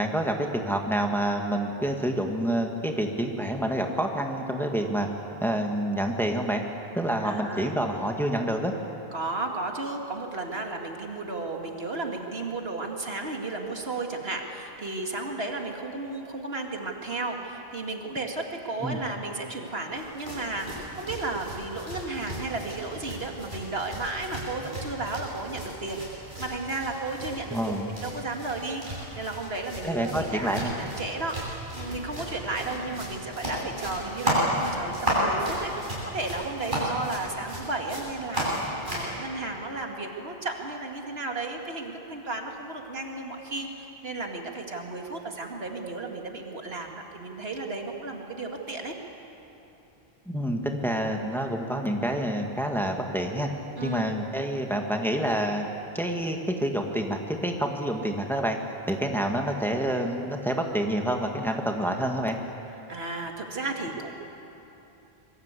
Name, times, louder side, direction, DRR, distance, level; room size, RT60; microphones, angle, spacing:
voice 1, 0.0-5.1 5.4-6.6 6.9-8.7 18.8-19.0 27.5-27.9 29.8-30.7 50.3-53.5 53.8-55.7 55.9-58.6 58.9-62.4, right 1 dB, ahead, 2 dB, 1.9 m, -28 dB
voice 2, 7.2-7.7 9.1-26.0 26.4-28.8 29.1-49.0 53.8-54.1 62.9-64.1, right 3 dB, 75° right, 1 dB, 2.6 m, -34 dB
sound 1, 20.0-39.1, equal, 50° right, 8.1 m, -34 dB
27.0 x 22.5 x 8.4 m, 3.0 s
omnidirectional pair, 1.1 m